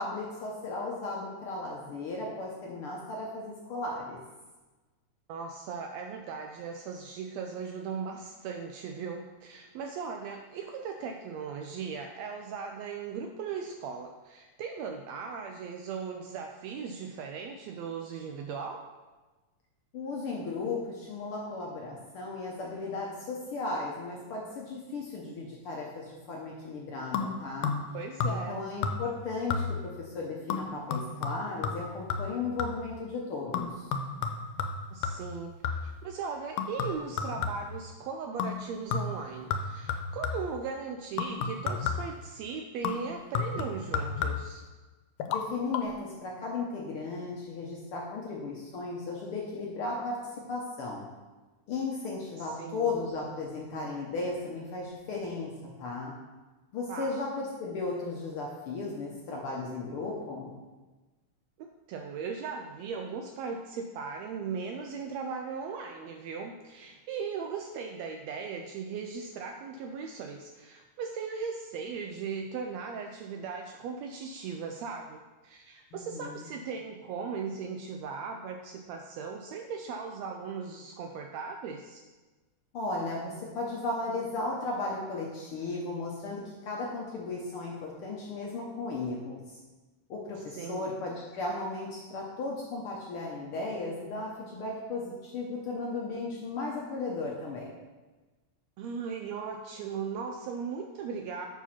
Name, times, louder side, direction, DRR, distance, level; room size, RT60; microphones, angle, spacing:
voice 1, 0.0-4.2 19.9-27.7 28.3-33.9 45.3-50.2 50.5-51.1 51.7-55.5 55.8-56.1 56.7-60.5 75.9-76.5 82.7-89.6 90.1-97.6, left 3 dB, 65° left, -3 dB, 1.4 m, -35 dB
voice 2, 5.3-18.8 27.9-28.7 34.9-35.5 35.8-44.6 52.6-52.9 56.9-57.2 61.9-82.0 90.5-90.9 98.8-101.5, right 5 dB, 80° right, 3 dB, 1.6 m, -38 dB
sound 1, 27.1-27.9 28.2-28.6 28.8-29.2 29.5-29.9 30.5-32.9 33.5-36.0 36.6-37.8 38.4-38.6 38.9-40.6 41.2-42.2 42.8-44.6 45.2-45.4 45.7-45.8, left 5 dB, 85° left, 2.1 m, -33 dB
6.9 x 4.7 x 5.7 m, 1.2 s
omnidirectional pair, 3.5 m